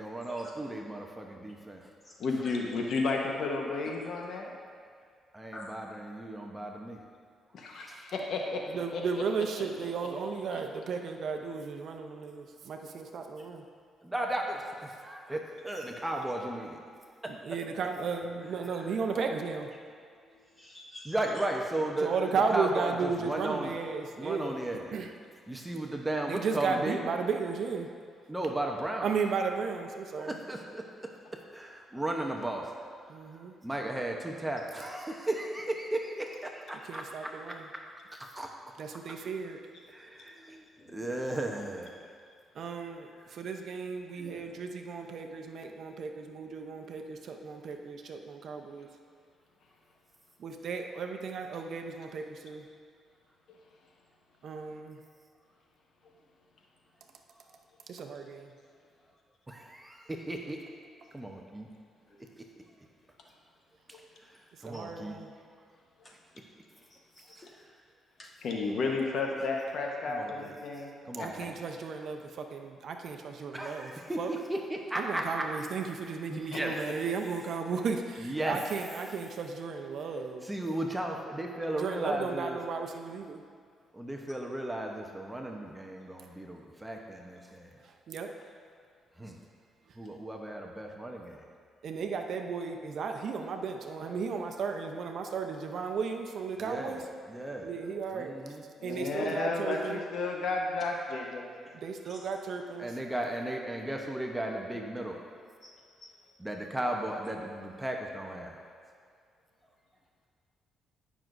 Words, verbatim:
They'll run all through their motherfucking defense. Would you Would you like to put a range on that? I ain't bothering you. Don't bother me. the the realest shit they only, only got the Packers gotta do is just run on them niggas. Michael can't stop the run. Nah, that was the Cowboys, you mean? Yeah, the Cow. Uh, no, no, he on the Packers now. Right, right. So, the, so all the Cowboys, the Cowboys gotta do is just run, run on the ass. Run yeah. on the ass. You see what the damn. They just got beat by the Bears, yeah. No, by the Browns. I mean by the Browns. I'm sorry. Running the ball. Mm-hmm. Micah had two tackles. You can't stop the run. That's what they feared. Yeah. Um, for this game, we have Drizzy going Packers, Mac going Packers, Mojo going Packers, Tuck going Packers, Chuck going Cowboys. With that, everything I oh, Gabe is going Packers too. Um, it's a hard game. Come on, Keith. It's Come a hard on, Keith. Can you really trust Dak Prescott in this game? Come on. I can't trust Jordan Love to fucking. I can't trust Jordan Love. Fuck. I'm going Cowboys. Thank you for just making me feel bad. Yeah, I'm going Cowboys. Yes. I can't. I can't trust Jordan Love. See what y'all they fail to Jordan Love don't got no wide receivers either. Well, they fail to realize it's the running game gonna be the factor in this game. Yep. Who, whoever had the best running game. And they got that boy, is I, he on my bench. I mean, he on my starters. One of my starters, Javon Williams from the Cowboys. Yeah, yeah. yeah he all right. Mm-hmm. And they still yeah, got Turpin. Still got Josh They still got Turpin. And they got, and they, and guess who they got in the big middle? That the Cowboys, that the, the Packers don't have.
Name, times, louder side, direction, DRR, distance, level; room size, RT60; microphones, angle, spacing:
voice 1, 0.0-1.8 5.3-7.0 7.9-8.0 14.0-16.8 17.2-17.6 18.6-18.7 21.0-22.1 22.5-23.7 24.2-24.9 25.5-27.0 28.3-29.1 30.2-31.1 31.5-32.8 33.6-37.8 38.1-38.5 39.9-42.1 59.5-60.6 61.1-61.7 62.4-62.5 63.9-65.1 67.2-67.6 70.1-71.5 73.5-75.5 76.3-76.7 78.2-78.6 80.4-82.6 83.9-87.8 89.2-89.4 90.0-91.5 96.6-97.0 97.3-97.7 98.1-98.6 99.0-99.4 102.8-105.2 106.4-108.6, right 1 dB, 10° right, 1 dB, 0.8 m, -35 dB
voice 2, 2.2-4.5 7.5-8.6 8.9-9.0 10.5-10.6 68.4-70.9 71.2-71.3 98.8-101.4, left 3 dB, 65° left, 0 dB, 1.1 m, -32 dB
voice 3, 8.7-13.7 17.3-19.7 22.0-24.6 24.9-25.1 26.3-27.9 29.0-30.4 33.1-33.6 36.8-37.7 38.8-39.6 42.5-48.9 50.4-52.7 54.4-55.0 57.9-58.5 64.5-65.3 71.2-74.3 75.0-80.5 81.7-83.4 87.8-88.3 89.9-90.0 91.8-97.0 97.6-98.6 98.8-100.0 101.7-103.0, right 5 dB, 60° right, 4 dB, 0.7 m, -35 dB
voice 4, 20.2-21.2 40.8-41.1 44.2-44.5 62.1-62.2 64.7-64.8 66.9-67.5 68.2-68.3 102.1-102.2 105.6-105.8 106.0-106.1, left 1 dB, 30° left, -6 dB, 2.3 m, -50 dB
15.5 x 6.1 x 2.6 m, 2.2 s
cardioid pair, 90°, 0 cm